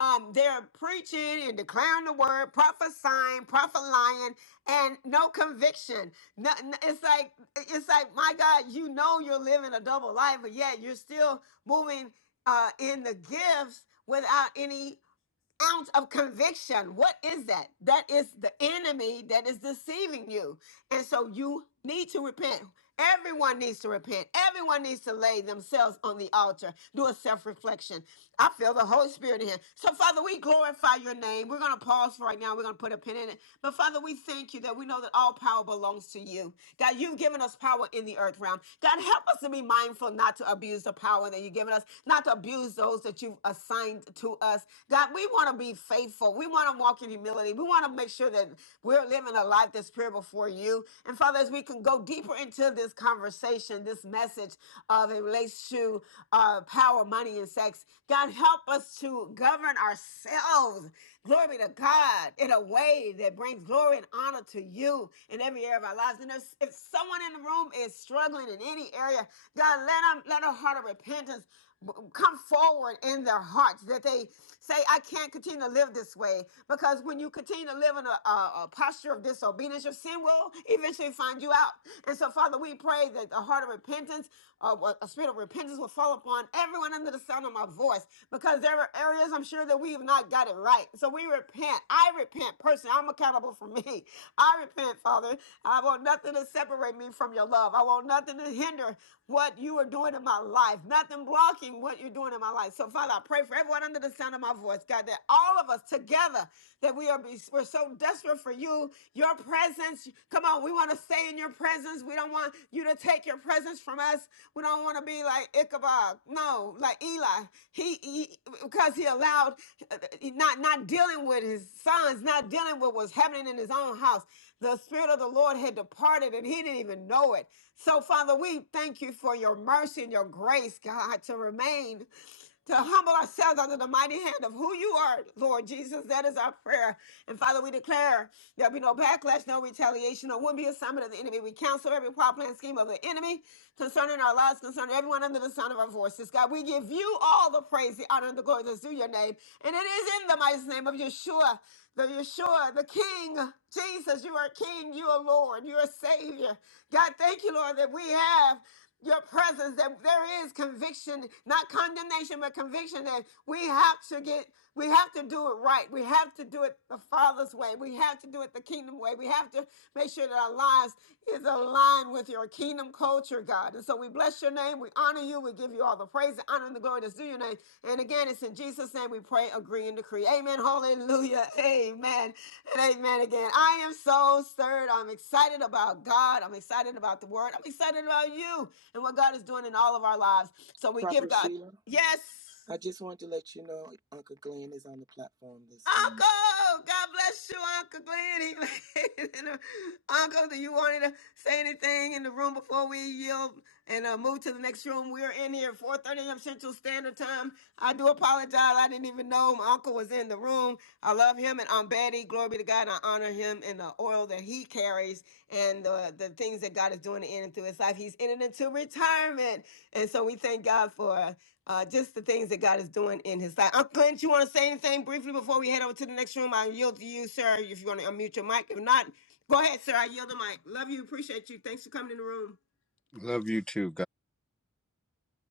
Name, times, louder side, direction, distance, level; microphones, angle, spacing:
voice 1, 0.0-4.3 4.7-6.1 6.4-7.3 7.6-11.4 11.7-12.1 12.5-13.8 14.1-14.9 15.6-20.6 20.9-22.7 23.0-28.0 28.4-33.4 33.6-36.5 36.8-44.6 44.9-48.6 48.8-57.8 58.1-69.3 69.6-71.4 71.8-74.3 74.7-84.2 84.6-88.0 88.3-99.0 99.3-106.5 106.8-114.2 114.6-117.5 117.7-124.2 124.6-127.5 127.8-132.4 132.7-138.3 138.6-143.4 143.8-151.6 152.0-156.6 156.9-158.6 159.0-164.4 164.8-169.7 170.0-170.9 171.3-188.7 188.9-191.5 191.9-192.3 195.9-203.6 203.9-215.2 215.5-221.3 221.7-229.1 229.5-232.5, left 6 dB, 60° left, 0.7 m, -28 dB
voice 2, 191.0-191.7 192.7-196.2, right 2 dB, 20° right, 2.7 m, -40 dB
voice 3, 233.1-234.0, equal, 5° left, 1.7 m, -32 dB
head